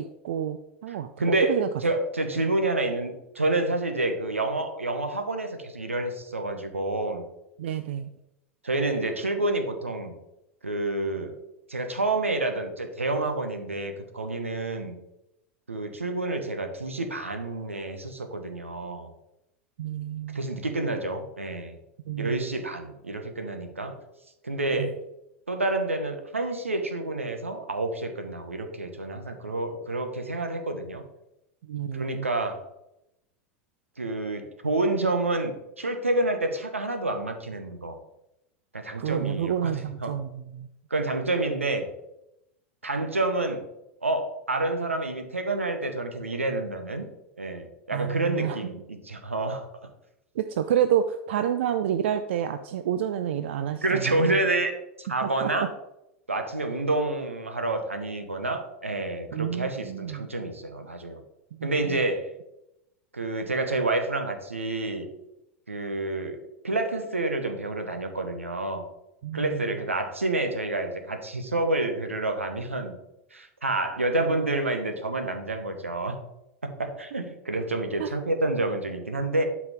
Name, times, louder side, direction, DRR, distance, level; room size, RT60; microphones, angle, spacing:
voice 1, 0.0-1.7 7.6-8.1 19.8-20.5 22.1-22.5 24.7-24.9 31.7-32.3 39.0-40.7 47.9-48.6 50.3-54.4 55.2-55.5 59.3-60.3 61.6-62.0 69.2-69.8 78.0-78.1, right 9 dB, 65° right, 10 dB, 0.5 m, -29 dB
voice 2, 0.9-7.2 8.6-10.1 10.6-11.3 11.7-14.9 15.7-19.1 20.3-21.8 22.2-24.0 24.4-24.9 25.5-31.0 31.9-32.6 34.0-38.0 38.7-40.1 40.9-41.9 42.8-43.6 44.0-47.1 47.4-49.7 53.8-55.7 56.3-61.2 61.6-62.3 63.1-65.1 65.7-66.4 66.6-68.8 69.3-72.9 73.3-76.2 76.6-79.4, right 2 dB, 85° right, 6 dB, 1.2 m, -28 dB
12.0 x 4.9 x 3.6 m, 0.87 s
figure-of-eight pair, 85°, 7 cm